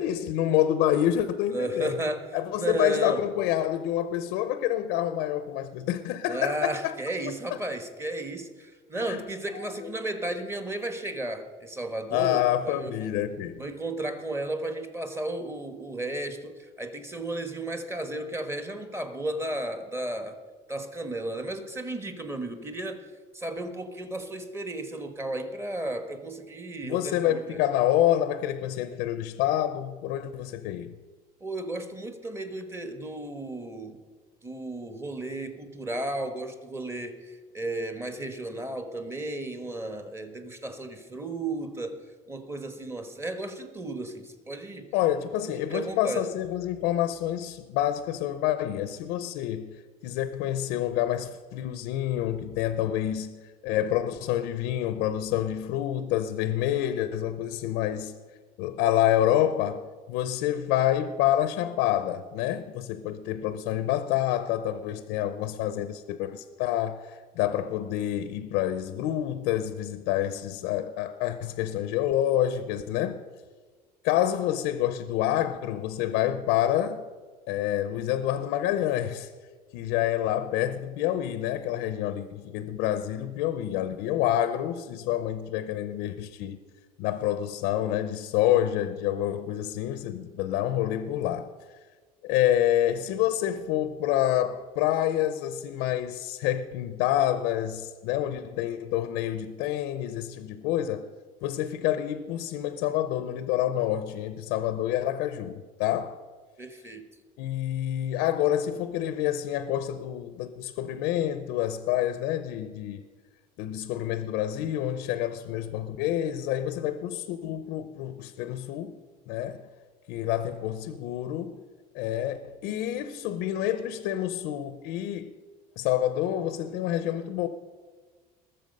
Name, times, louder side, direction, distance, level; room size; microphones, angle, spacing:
voice 1, 0.0-2.0 2.3-6.9 7.5-7.6 9.1-9.2 9.5-9.9 12.1-13.6 26.9-30.9 44.9-49.8 50.0-58.1 58.6-73.2 74.0-77.0 77.5-79.3 79.7-86.6 87.0-91.5 92.2-101.1 101.4-106.2 107.4-113.0 113.6-119.0 119.3-119.6 120.1-121.6 121.9-125.3 125.8-127.5, left 12 dB, 85° left, 0.7 m, -28 dB
voice 2, 1.5-2.3 2.5-3.2 6.3-13.1 13.6-20.4 20.7-23.0 23.3-27.6 31.4-34.0 34.4-42.0 42.3-44.9 45.6-46.3 79.8-79.9 106.6-107.1, right 1 dB, 15° right, 1.2 m, -34 dB
20.5 x 7.0 x 5.3 m
cardioid pair, 140°, 17 cm